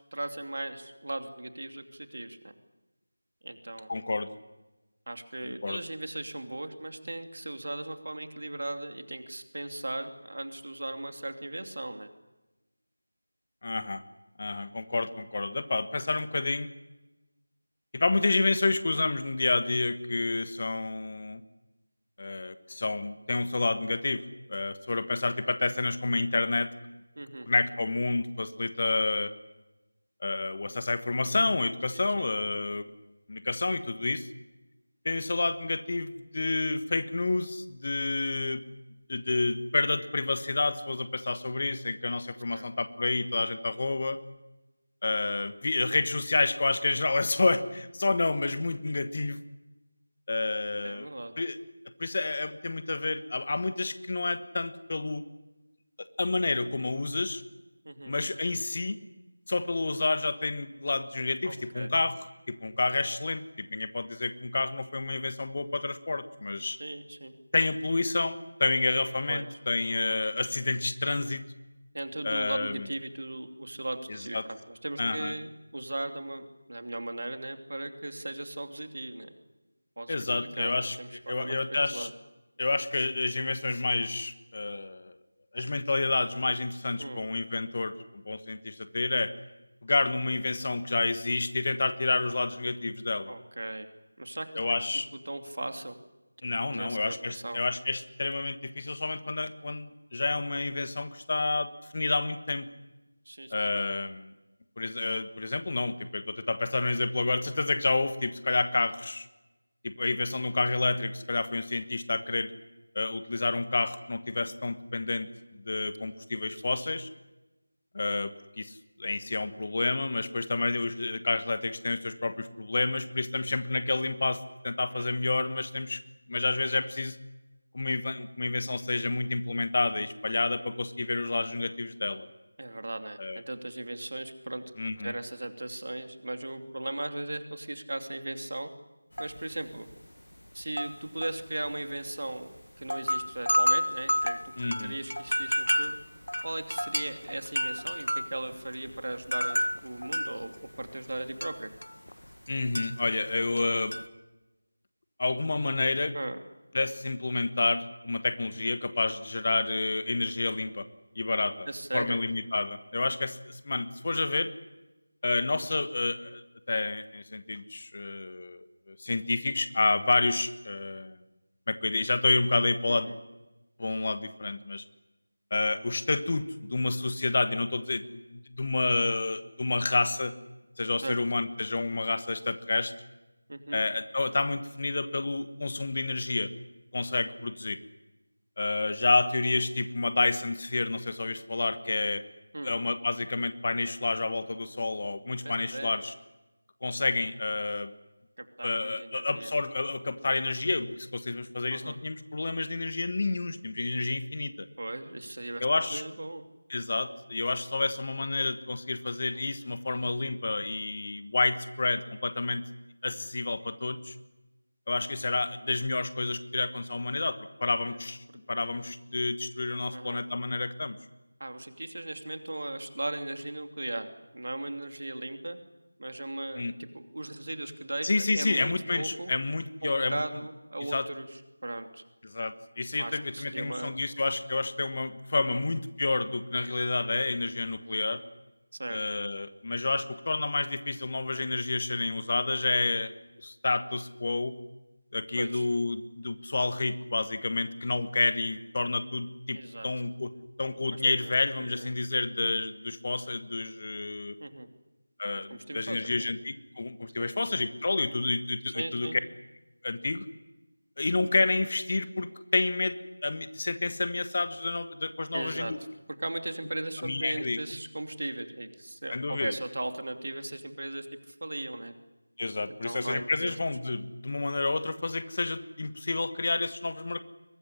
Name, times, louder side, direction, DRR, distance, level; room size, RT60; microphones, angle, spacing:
voice 1, 0.1-2.5 3.4-3.9 5.1-12.1 27.2-27.5 31.9-32.3 42.5-42.7 50.8-51.3 57.8-58.1 61.4-61.9 66.8-67.3 69.3-69.6 71.9-79.3 80.0-82.1 87.0-87.2 93.3-93.9 94.2-94.5 95.2-96.0 96.7-97.6 103.3-103.5 108.7-108.8 116.7-116.9 124.9-125.1 128.9-129.2 132.6-134.6 135.0-138.7 139.2-139.9 140.5-142.5 142.8-146.0 146.4-151.7 156.1-156.4 161.7-162.2 165.5-165.6 172.9-173.2 181.0-181.2 183.5-183.8 192.5-192.8 195.4-196.0 198.4-199.5 201.7-202.0 204.8-205.7 205.9-206.4 209.3-209.4 217.8-218.0 218.5-218.8 219.9-220.2 221.4-224.1 224.3-225.6 226.0-228.1 228.3-229.3 229.8-232.0 233.0-234.0 235.5-235.6 238.7-239.0 245.4-245.7 249.5-249.9 250.9-251.3 251.6-251.9 254.4-254.7 255.5-256.1 257.2-257.3 258.7-259.2 265.3-265.7 266.1-271.9 272.7-273.6, right 1 dB, 55° right, 7 dB, 2.8 m, -37 dB
voice 2, 3.9-4.3 5.4-5.8 13.6-14.0 14.4-16.7 17.9-21.4 22.2-24.2 24.5-26.7 27.5-29.3 30.2-32.9 33.3-34.3 35.0-38.6 39.1-44.2 45.0-49.4 50.3-51.1 51.4-51.6 52.0-55.2 56.2-57.4 58.1-59.0 59.5-62.2 62.5-66.8 67.5-71.4 72.2-72.9 74.1-74.4 75.0-75.3 80.1-81.0 81.3-82.1 82.6-85.1 85.5-89.3 89.8-93.3 94.5-95.1 96.4-102.7 103.5-104.3 104.8-109.3 109.8-112.5 112.9-115.3 115.5-117.1 117.9-126.0 126.3-127.2 127.7-132.3 133.2-133.4 134.8-135.1 144.6-144.9 152.5-153.9 155.2-156.1 156.7-160.8 161.1-161.7 161.9-164.5 165.2-166.4 166.7-171.2 171.7-173.2 173.8-174.8 175.5-180.3 180.8-182.9 183.7-186.5 186.9-187.8 188.6-192.2 192.6-196.1 196.8-197.9 198.6-204.7 205.6-206.0 206.7-212.6 213.0-214.1 214.9-221.0 226.6-226.7 228.0-230.2 230.9-231.1 232.2-238.2 238.9-243.1 243.4-244.5 245.1-249.6 249.8-250.3 250.6-254.3 255.2-259.2 259.8-260.3 261.0-263.0 263.2-265.8 267.0-267.6 269.1-269.5 272.4-277.2, left 3 dB, 35° left, 12 dB, 1.4 m, -29 dB
sound 1, 139.2-139.6 139.9-140.1 140.6-142.0 142.6-142.7 142.8-152.5 152.7-154.1, left 1 dB, 85° left, 1.8 m, -31 dB
23.0 x 20.0 x 10.0 m, 1.0 s
figure-of-eight pair, 170°, 0 cm